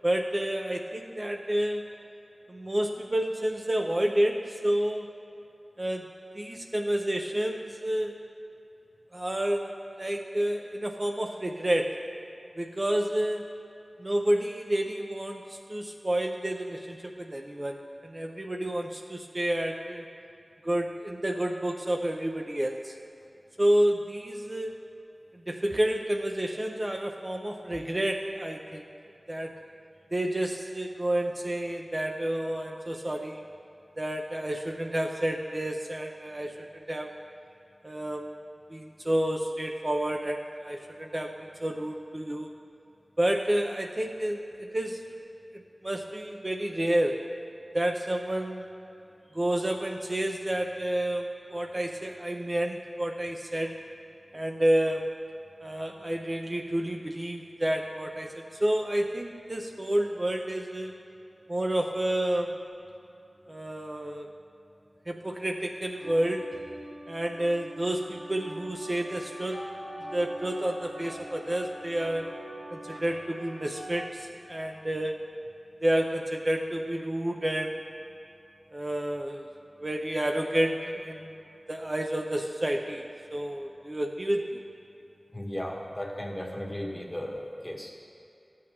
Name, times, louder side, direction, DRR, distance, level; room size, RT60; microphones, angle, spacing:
voice 1, 0.0-1.8 2.5-5.1 5.8-6.1 6.3-8.2 9.1-12.0 12.6-13.4 14.0-20.1 20.6-22.9 23.6-24.7 25.3-28.9 29.3-29.6 30.1-33.4 34.0-37.1 37.8-38.3 38.7-42.5 43.2-45.2 45.5-47.2 47.7-48.7 49.3-53.8 54.3-55.2 55.6-61.0 61.5-62.6 63.5-64.3 65.1-66.6 67.1-69.7 70.1-72.3 72.7-75.3 75.8-77.9 78.7-79.5 79.8-81.3 81.7-84.6, right 1 dB, 30° right, 2 dB, 0.5 m, -30 dB
sound 1, 66.0-74.0, right 1 dB, 90° right, 1.4 m, -44 dB
voice 2, 85.3-87.9, equal, 15° left, 0 dB, 1.1 m, -35 dB
13.0 x 8.4 x 2.9 m, 2.8 s
wide cardioid pair, 60°, 0 cm